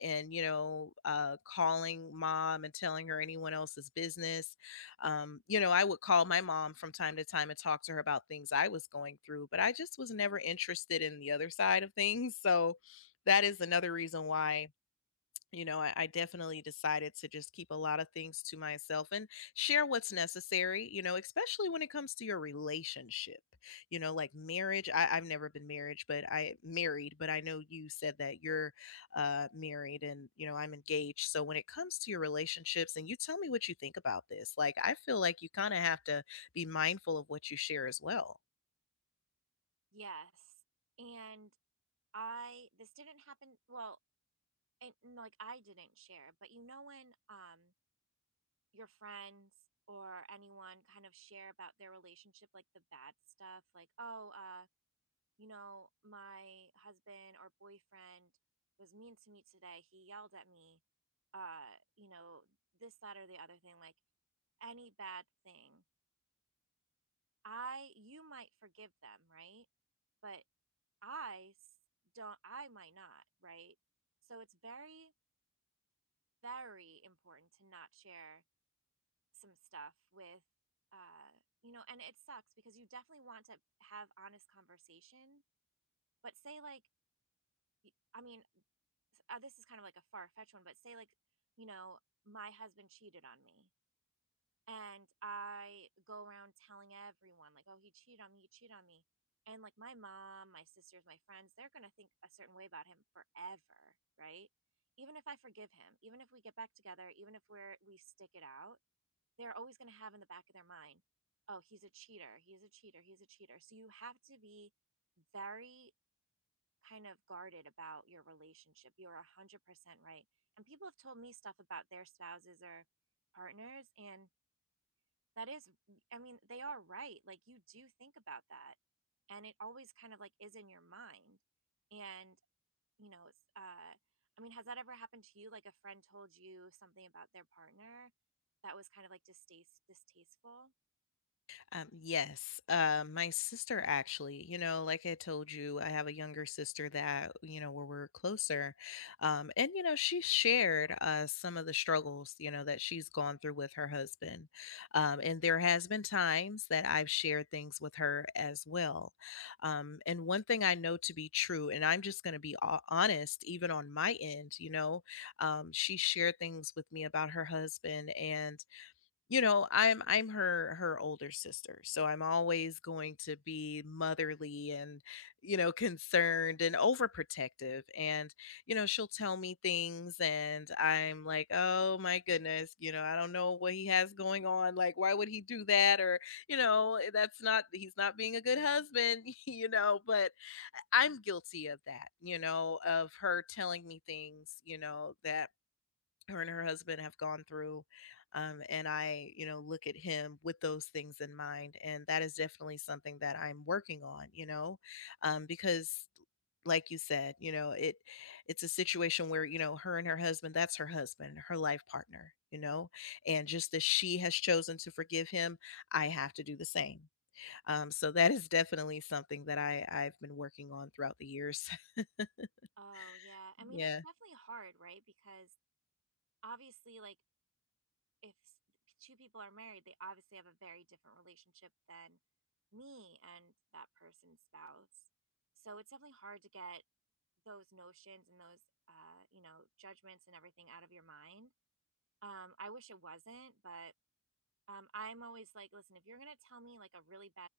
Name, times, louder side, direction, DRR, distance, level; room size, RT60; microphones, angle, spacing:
voice 1, 0.0-14.7 15.5-38.3 141.5-168.9 169.3-195.5 196.3-206.0 206.6-217.1 217.4-222.5 223.0-223.2 223.7-224.0, left 6 dB, 60° left, 0.8 m, -35 dB
voice 2, 39.9-40.5 41.0-41.5 42.1-44.0 44.8-47.7 48.7-49.5 49.9-53.1 53.4-54.7 55.4-58.3 58.8-60.8 61.3-62.5 62.8-63.9 64.6-65.8 67.4-69.7 70.2-70.4 71.0-71.5 72.1-73.7 74.3-75.1 76.4-78.4 79.4-80.4 80.9-85.4 86.2-86.8 88.1-88.5 89.1-91.1 91.6-92.0 92.2-93.7 94.7-99.0 99.5-104.5 105.0-108.8 109.4-111.0 111.5-114.7 115.3-115.9 116.8-120.2 120.6-122.8 123.3-124.3 125.4-128.7 129.3-131.4 131.9-132.4 133.0-134.0 134.4-138.1 138.6-140.7 222.8-225.5 226.4-227.2 228.2-228.3 229.0-232.2 232.7-234.9 235.6-236.8 237.5-238.6 238.9-241.5 242.2-243.9 244.7-247.5, right 4 dB, 65° right, 4.6 m, -51 dB
open air
head